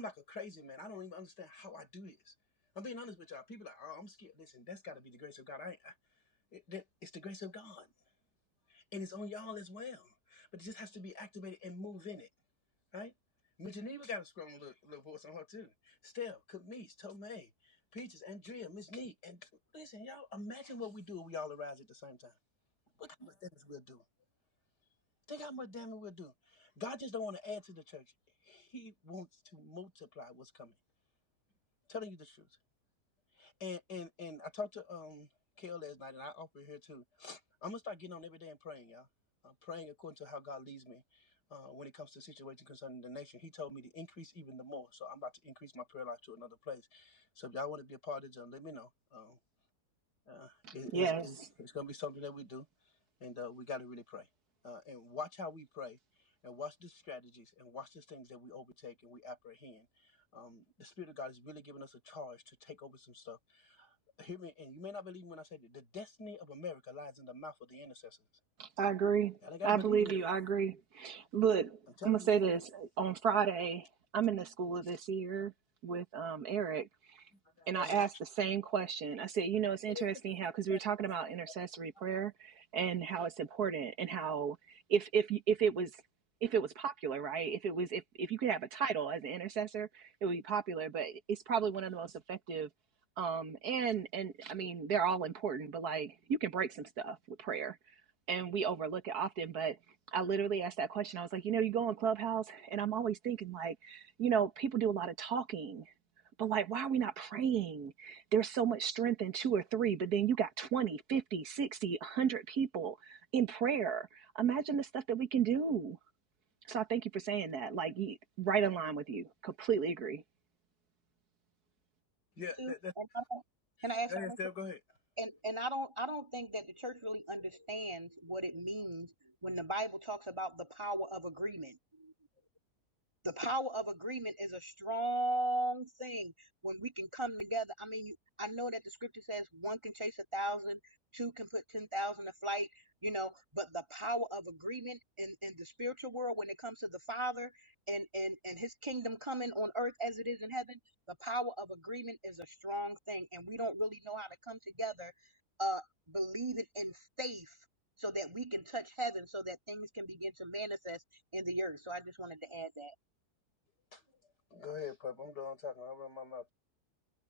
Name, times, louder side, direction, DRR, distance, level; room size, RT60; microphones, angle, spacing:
voice 1, 0.0-2.3 2.8-5.9 6.5-7.9 8.7-12.3 12.9-13.1 13.6-22.3 23.0-24.0 25.3-28.1 28.4-30.7 31.9-32.5 33.4-35.3 35.6-39.1 39.4-49.4 50.3-52.7 53.2-54.3 54.6-56.0 56.4-68.2 69.4-70.2 72.0-72.3 77.6-78.1 78.8-78.9 79.9-80.2 80.7-80.8 82.0-82.3 122.4-122.9 124.1-124.8 163.9-164.0 164.5-166.5, left 4 dB, 85° left, 5.9 m, -45 dB
voice 2, 50.9-51.3 68.6-69.4 69.6-73.9 74.1-75.5 75.8-76.9 77.7-85.9 86.4-92.7 93.2-97.8 98.3-99.8 100.1-105.9 106.4-116.0 116.7-120.2, right 7 dB, 65° right, 1.9 m, -33 dB
voice 3, 122.6-123.4 123.8-124.4 125.2-129.1 129.4-132.1 133.2-140.8 141.1-147.5 147.9-150.8 151.1-155.1 155.6-157.6 158.0-161.0 161.3-162.9, right 1 dB, 15° right, 2.7 m, -38 dB
open air
omnidirectional pair, 1.8 m